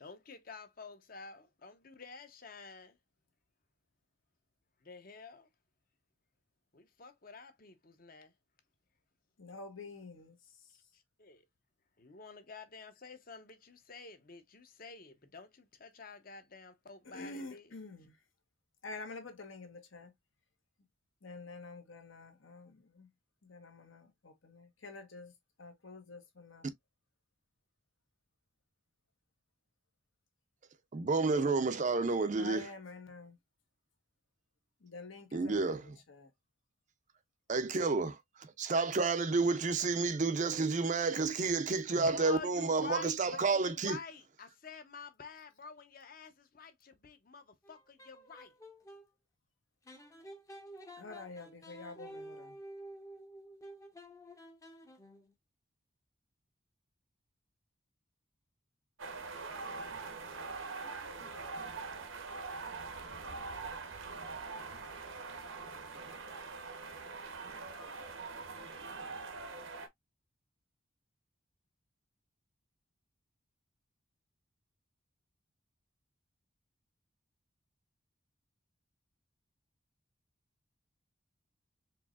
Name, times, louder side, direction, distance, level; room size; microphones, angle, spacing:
voice 1, 0.0-3.0 4.8-5.5 6.7-8.3 10.9-11.4 12.0-17.7 42.0-48.5, left 5 dB, 45° left, 0.8 m, -49 dB
voice 2, 9.4-10.4 17.0-18.2 18.8-20.1 21.2-23.1 23.4-25.3 25.6-26.6 32.4-33.4 34.8-36.3 51.0-52.5, left 3 dB, 75° left, 1.3 m, -48 dB
voice 3, 30.9-32.7 35.3-36.0 37.5-38.1 38.6-44.0, right 4 dB, 40° right, 0.5 m, -30 dB
sound 1, 47.6-49.0 49.9-55.3, equal, 15° left, 0.6 m, -51 dB
sound 2, 59.0-69.9, right 4 dB, 80° right, 0.9 m, -43 dB
4.6 x 3.2 x 2.4 m
head